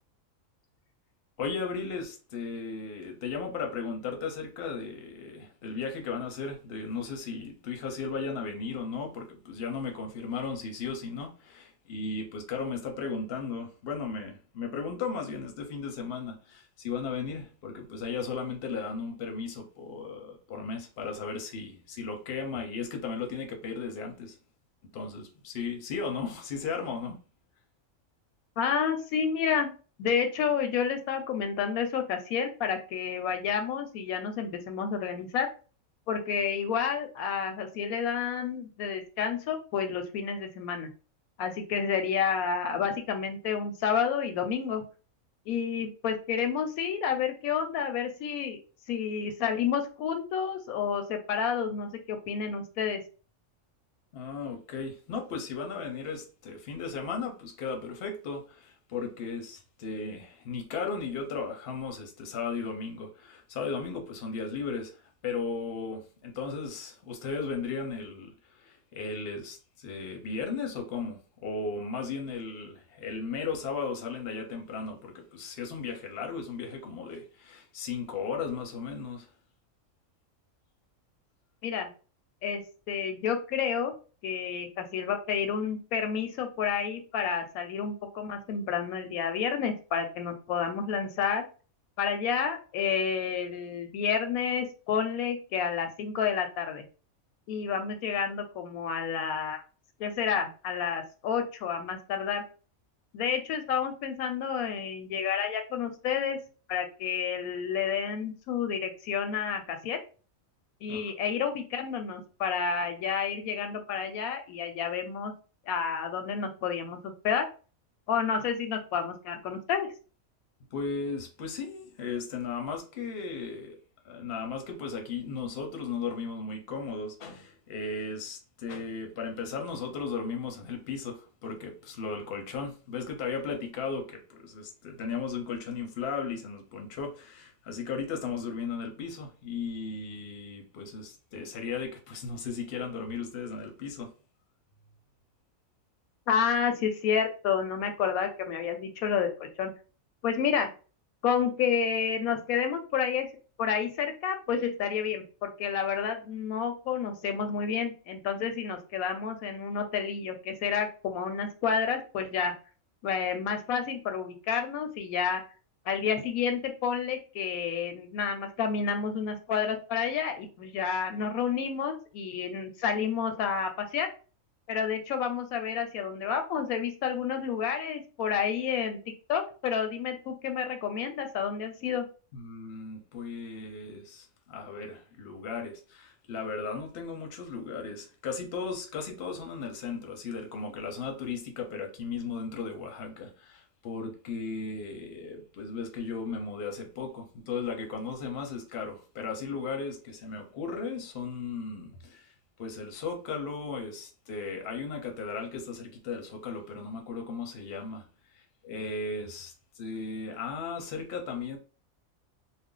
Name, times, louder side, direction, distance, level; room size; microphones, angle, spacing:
voice 1, 1.4-24.4 24.9-27.2 54.1-79.3 110.9-111.1 120.7-123.8 124.0-144.1 182.3-202.3 202.6-208.1 208.3-211.6, left 5 dB, 55° left, 0.8 m, -36 dB
voice 2, 28.6-29.7 30.0-35.5 36.1-40.9 41.4-44.8 45.5-48.6 48.9-53.0 81.6-81.9 82.4-82.6 82.9-83.9 84.2-91.5 92.0-96.8 97.5-99.6 100.0-102.4 103.1-106.4 106.7-110.0 110.8-115.3 115.7-117.0 117.2-117.5 118.1-119.9 146.3-149.7 150.2-150.7 151.2-153.3 153.6-162.5 163.0-165.4 165.9-174.1 174.7-179.0 179.3-182.1, left 7 dB, 85° left, 1.0 m, -30 dB
2.5 x 2.2 x 3.7 m
omnidirectional pair, 1.5 m